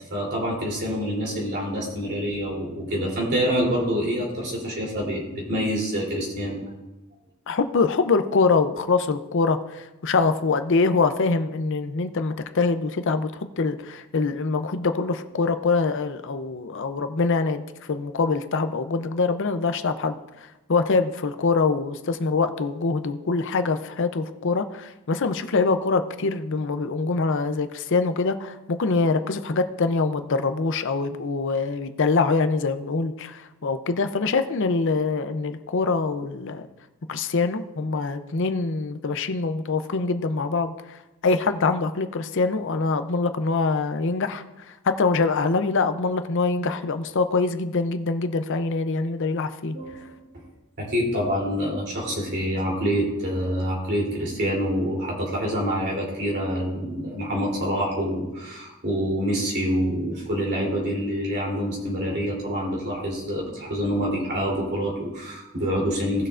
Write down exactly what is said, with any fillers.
فطبعا كريستيانو من الناس اللي عندها استمراريه و- وكده. فانت ايه رايك برضو، ايه اكتر صفه شايفها بت- بتميز كريستيانو؟ حب حب الكورة وإخلاص الكورة وشغفه، وقد إيه هو فاهم إن إن أنت لما تجتهد وتتعب وتحط ال- ال- المجهود ده كله في الكورة كورة، أو أو ربنا يعني يديك في المقابل تعب أو جهدك ده، ربنا ميضيعش تعب حد. هو تعب في الكورة واستثمر وقته وجهده وكل حاجة في حياته في الكورة. مثلا بتشوف لعيبة كورة كتير لما بيبقوا نجوم على زي كريستيانو كده، ممكن يركزوا في حاجات تانية وما يتدربوش أو يبقوا آه، بيتدلعوا يعني زي ما بنقول أو كده. فأنا شايف إن ال- إن الكورة وكريستيانو هما اتنين متماشيين ومتوافقين جدا مع بعض. اي حد عنده عقلية كريستيانو انا اضمن لك ان هو ينجح، حتى لو مش هيبقى عالمي، لا اضمن لك ان هو ينجح، يبقى مستوى كويس جدا جدا جدا في اي نادي يعني يقدر يلعب فيه. أكيد طبعا. شخص في عقلية عقلية كريستيانو، وحتى تلاحظها مع لعيبة كتيرة، محمد صلاح و... وميسي وكل اللعيبة دي اللي اللي عندهم استمرارية. طبعا بتلاحظ بتلاحظ إن هما بيحققوا بطولات وبيقعدوا سنين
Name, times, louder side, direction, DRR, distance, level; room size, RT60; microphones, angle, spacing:
voice 1, 0.1-6.6 49.7-50.4 50.8-66.3, equal, 50° right, -3 dB, 3.3 m, -26 dB
voice 2, 7.5-13.3 13.6-20.2 20.7-36.6 37.1-40.7 41.2-44.4 44.8-49.8, left 4 dB, 60° left, 10 dB, 0.6 m, -24 dB
18.0 x 6.6 x 2.5 m, 1.0 s
head